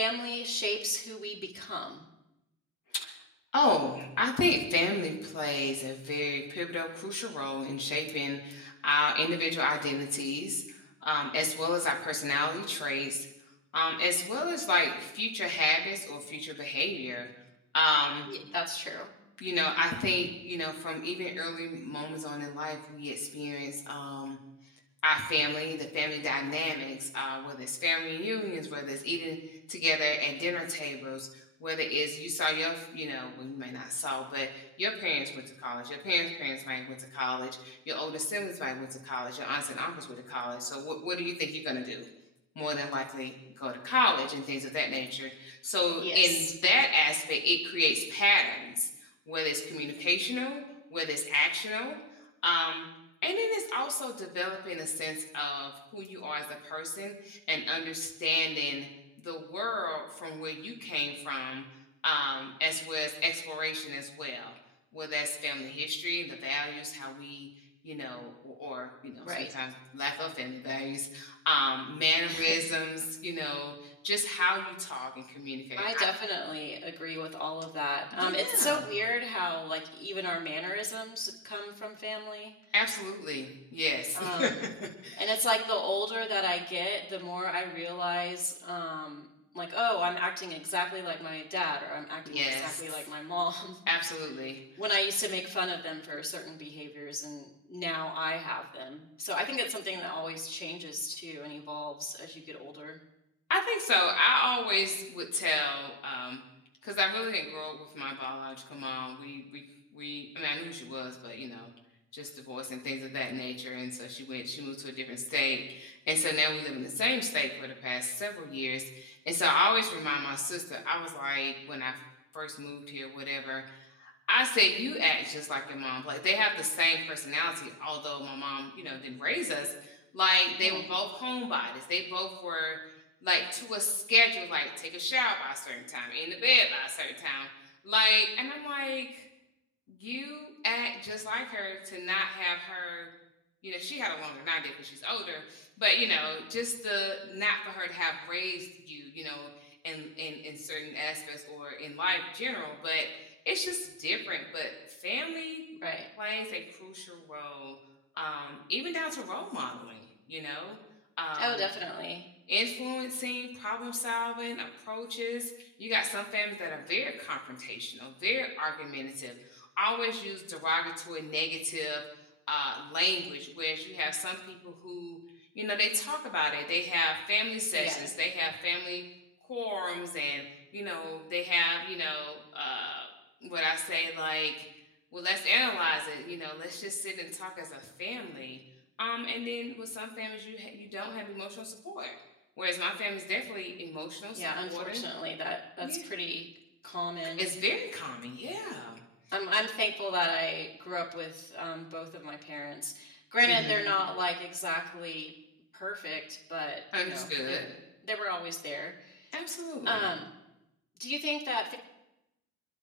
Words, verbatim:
Family shapes who we become. Oh, I think family plays a very pivotal, crucial role in shaping our individual identities, um, as well as our personality traits, um, as well as like future habits or future behavior. Um, Yeah, that's true. you know, I think, you know, from even early moments on in life, we experience um, our family, the family dynamics, uh, whether it's family reunions, whether it's eating together at dinner tables, whether it's you saw your, you know, well, you may not saw, but your parents went to college, your parents' parents might went to college, your older siblings might went to college, your aunts and uncles went to college. So what, what do you think you're going to do? More than likely go to college and things of that nature. So in Yes. that aspect, it creates patterns, whether it's communicational, whether it's actional. Um, and then it's also developing a sense of who you are as a person and understanding the world from where you came from, um, as well as exploration as well. Whether that's family history, the values, how we, you know, or, or you know, Right. sometimes lack of family values, um, mannerisms, you know, just how you talk and communicate. I I, definitely agree with all of that. Um, it's so yeah, weird how, like, even our mannerisms come from family. absolutely. Yes. Um, and it's like the older that I get, the more I realize, um, like, oh, I'm acting exactly like my dad, or I'm acting exactly like Yes. my mom. Absolutely. When I used to make fun of them for certain behaviors, and now I have them. So I think it's something that always changes too and evolves as you get older. I think so. I always would tell, um, because I really didn't grow up with my biological mom. We we we. I mean, I knew who she was, but you know, just divorce and things of that nature. And so she went. She moved to a different state, and so now we live in the same state for the past several years. And so I always remind my sister. I was like, when I first moved here, whatever. I said, you act just like your mom. Like they have the same personality, although my mom, you know, didn't raise us. Like they were both homebodies. They both were like to a schedule, like take a shower by a certain time, in the bed by a certain time. Like, and I'm like, you act just like her to not have her, you know, she had a longer than I did because she's older, but you know, just the not for her to have raised you, you know, in, in in certain aspects or in life general, but it's just different. But family Right. plays a crucial role, um, even down to role modeling, you know. Oh, Um, definitely. influencing, problem solving approaches. You got some families that are very confrontational, very argumentative, always use derogatory, negative uh, language. Whereas you have some people who, you know, they talk about it. They have family sessions, they Yes. have family quorums, and you know, they have, you know, uh, what I say like, well, let's analyze it. You know, let's just sit and talk as a family. Um, and then with some families, you ha- you don't have emotional support. Whereas my family's definitely emotional, Yeah, supporting. unfortunately, that that's Yeah. pretty common. It's very common, yeah. I'm I'm thankful that I grew up with um, both of my parents. Granted, they're Mhm. not like exactly perfect, but you know, they Understood. they were always there. Absolutely. Um, do you think that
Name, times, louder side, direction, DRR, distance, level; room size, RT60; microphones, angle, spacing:
voice 1, 0.0-2.0 18.3-19.1 46.0-46.2 69.2-69.5 72.3-72.6 75.8-82.5 84.1-84.5 85.2-89.3 89.5-93.8 94.8-103.0 130.6-130.8 155.8-156.1 161.4-162.2 177.8-178.1 194.3-196.5 196.8-197.4 199.3-205.3 205.7-207.6 208.1-209.3 209.8-210.3 211.0-211.8, left 1 dB, 30° left, -1 dB, 3.5 m, -33 dB
voice 2, 3.5-13.3 13.7-17.3 17.7-18.3 19.4-24.4 25.0-35.3 35.6-42.1 42.6-48.9 49.3-50.6 50.9-52.0 52.4-52.9 53.2-58.9 59.2-61.6 62.0-64.5 64.9-67.5 67.8-69.2 69.5-76.0 78.2-78.8 82.7-84.5 85.0-85.3 92.3-92.8 93.9-94.6 103.5-106.4 106.8-109.6 109.9-111.7 112.1-121.9 122.3-132.8 133.2-137.5 137.8-139.3 139.9-143.1 143.6-153.1 153.5-154.7 155.0-155.6 156.2-157.8 158.2-160.8 161.2-161.5 162.5-172.0 172.5-175.2 175.5-179.0 179.5-180.4 180.7-183.1 183.4-184.6 185.1-188.6 189.0-192.1 192.6-195.0 195.8-196.0 197.4-199.0 203.5-203.8 206.9-207.7 209.3-210.0, left 2 dB, 85° left, 2 dB, 2.8 m, -32 dB
29.0 x 11.0 x 3.9 m, 0.88 s
cardioid pair, 90°, 30 cm